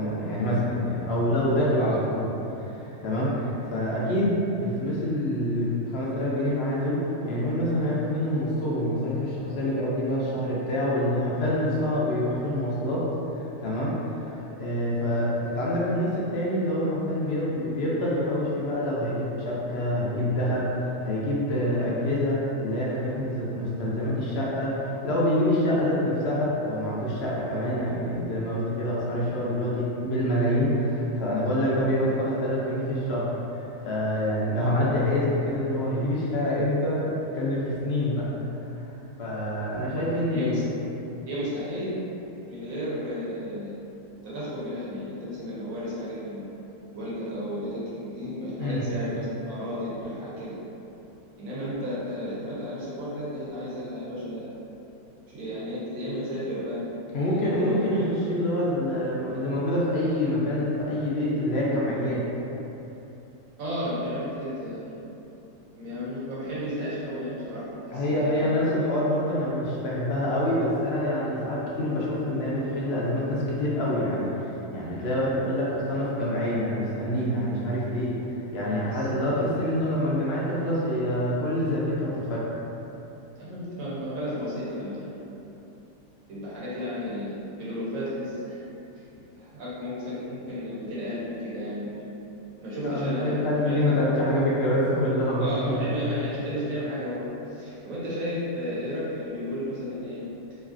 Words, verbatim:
يعني مثلا، او لو داخل على طول. تمام. فاكيد الفلوس ال خمس تلاف جنيه معايا دول، هيكون مثلا هياخد منهم نصهم مصاريف الشخصيه اللي بيقضي بيها الشهر بتاعه، لان المكان نفسها بيروح في المواصلات. تمام. آه، فانت عندك النص التاني اللي هو المفروض بيف- بيفضل يحوش فيه بقى، لو هيجيب شبكة، هيجيب ذهب، هيجيب آه، أجهزة اللي هي الحاجات مز- مستلزمات الشقة. لو بيجيب الشقة ذات نفسها، لو ما عندوش شقة كمان، يعني زي ما قلت كده أسعار الشقق دلوقتي بالملايين. فأنا بقول لك ده بيقبض خمس تلاف جنيه في الشهر. فيعني لو عمل لي حسبة كده إن هو هيجيب الشقة إمتى، أنت بتتكلم في سنين بقى. فأنا شايف هي إن مست... هي مستحيل من غير آه، تدخل من الاهل. يعني انت مثلا لو وارث حاجه من والدك او والدتك، دي مش حاجات امم زي مثلا اراضي تبيعها كده. انما انت آه، تعتمد على نفسك واحده، دي عايزه يا باشا ش- يعني انت يا اما تسافر بقى. وممكن آه، وممكن يخش اللي هو ال- اللي موجودة في أي مكان في أي بيت، اللي هي الجمعيات. اه الجمعيات ديت آه، يعني مش ما بحبهاش قوي يعني بصراحه، بحس ان هي هي هي نفس الحوار برضه، أنا مش بحبها قوي، بس أنا يعني ساعات كتير بشوفها إن هي بتحل أزمات ناس كتير قوي يعني. يعني تلاقي واحد يقول لك أصل أنا في جمعية أنا مستنيها مش عارف إيه. يعني ح- اللي هو تحس منه لما الجمعية تخلص هي كل ذرتها هتتفجر. اما بتبقى مبالغ بسيطه يعني، بيبقى حاجات يعني بالالوفات لسه. أك- ممكن ممكن مئتين الف كده يعني. مش ما شفتش اه ميتين انا ألف دي ما تعملش حاجة في الجواز كلها اه ما برضه. تعمل ما تشتريش بيها حاجه برضه. وانت شايف آه، ايه رايك في اللي بيقول مثلا ايه،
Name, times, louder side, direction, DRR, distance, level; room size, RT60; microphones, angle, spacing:
voice 1, 0.0-2.3 2.7-13.1 13.6-14.3 14.6-33.3 33.8-38.3 39.2-40.6 48.6-48.8 57.1-62.2 67.9-74.3 74.7-78.2 78.5-82.4 92.8-95.9, left 1 dB, 65° left, -6 dB, 0.6 m, -26 dB
voice 2, 40.3-40.6 41.3-42.0 42.5-43.7 44.2-46.5 46.9-47.8 48.1-50.6 51.4-54.5 55.3-56.8 57.2-58.1 63.6-65.1 65.7-68.5 78.9-79.1 83.4-85.2 86.3-88.6 88.9-89.0 89.3-92.1 92.6-93.4 93.7-93.9 95.4-100.2, equal, 65° right, -9 dB, 1.2 m, -33 dB
3.1 x 2.4 x 2.4 m, 3.0 s
omnidirectional pair, 1.6 m